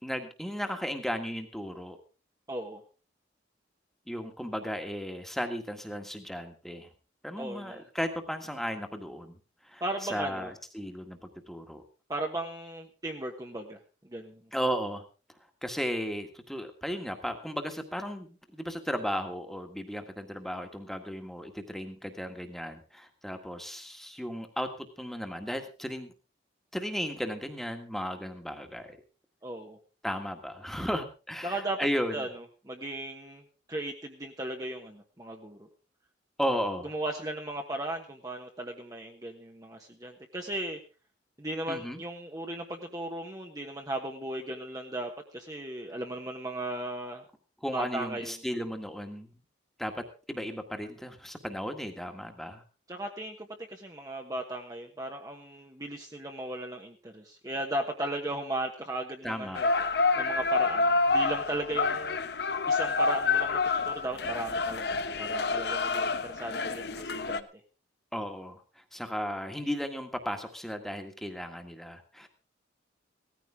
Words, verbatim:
Nag yung nakakaengganyo yung turo. Oo. Yung kumbaga, eh, salitan sila ng estudyante. Alam mo Oo ma 'no. kahit papaano sang-ayon ako doon, Para bang sa ano estilo ng pagtuturo. para bang teamwork kumbaga, gano'n. Oo, kasi tutu ayun nga pa kumbaga sa parang 'di ba sa trabaho o bibigyan kita ng trabaho itong gagawin mo ite-train ka diyan ganyan, tapos yung output mo naman dahil trin trinain ka ng ganyan, mga gano'ng bagay. Oo. Tama ba? Tsaka dapat kasi Ayun. ano, maging creative din talaga yung ano, mga guro. Oo. Gumawa sila ng mga paraan kung paano talaga maeengganyo yung mga estudyante. Kasi hindi naman Mhm. yung uri ng pagtuturo mo hindi naman habang-buhay gano'n lang dapat kasi alam mo naman ang mga Kung ano bata yung ngayon. estilo mo noon, dapat iba-iba pa rin ta sa panahon, eh, tama ba? Tsaka tingin ko pati kasi mga bata ngayon parang ang bilis nilang mawalan ng interes. Kaya dapat talaga humahanap ka kaagad ng ano, Tama. ng mga paraan. 'Di lang talaga yung isang paraan mo lang na pagtuturo dapat marami talaga para talaga maging interesado din yung mga estudyante. Oo, saka hindi lang yung papasok sila dahil kailangan nila.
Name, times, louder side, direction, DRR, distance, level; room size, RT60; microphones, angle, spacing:
voice 1, 0.0-2.0 4.1-6.9 7.2-9.4 9.6-11.8 14.5-15.0 15.6-26.1 26.7-29.0 30.0-32.3 36.4-36.9 41.7-42.0 47.6-49.3 49.8-52.6 59.2-59.6 68.1-68.6 68.9-72.3, equal, ahead, 6 dB, 1.7 m, -35 dB
voice 2, 2.5-2.8 7.4-7.8 9.8-10.5 12.1-13.8 14.0-14.4 29.4-29.8 31.4-31.8 32.1-35.7 36.8-40.8 41.4-47.2 47.7-48.4 52.9-59.7 60.1-62.2 62.7-67.6, right 1 dB, 20° right, 2 dB, 1.2 m, -36 dB
sound 1, 59.5-67.4, left 4 dB, 60° left, 0.9 m, -28 dB
17.5 x 14.5 x 3.6 m, 0.34 s
head